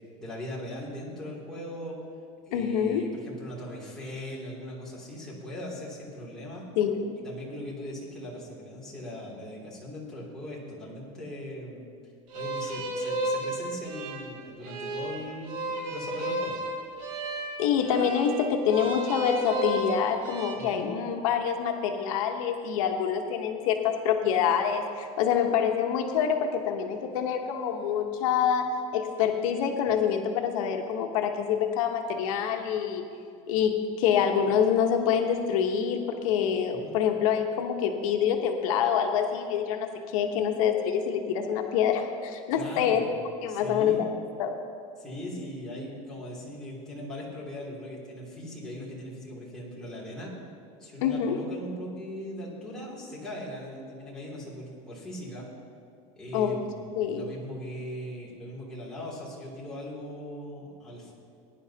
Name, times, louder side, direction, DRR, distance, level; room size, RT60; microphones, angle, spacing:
voice 1, 0.2-2.0 2.5-6.7 7.2-11.8 12.3-16.6 20.5-20.9 36.8-37.0 42.5-43.2 43.5-44.0 45.0-50.4 50.8-55.5 56.2-61.1, equal, 5° left, -7 dB, 2.6 m, -39 dB
voice 2, 2.5-3.0 6.8-7.2 17.6-33.0 33.5-43.0 43.4-44.1 44.4-44.6 51.0-51.4 56.3-56.5 57.0-57.3, left 8 dB, 85° left, 4 dB, 1.0 m, -26 dB
sound 1, 12.3-20.5, right 2 dB, 90° right, 2.0 m, -33 dB
20.5 x 10.5 x 2.8 m, 2.4 s
cardioid pair, 170°, 17 cm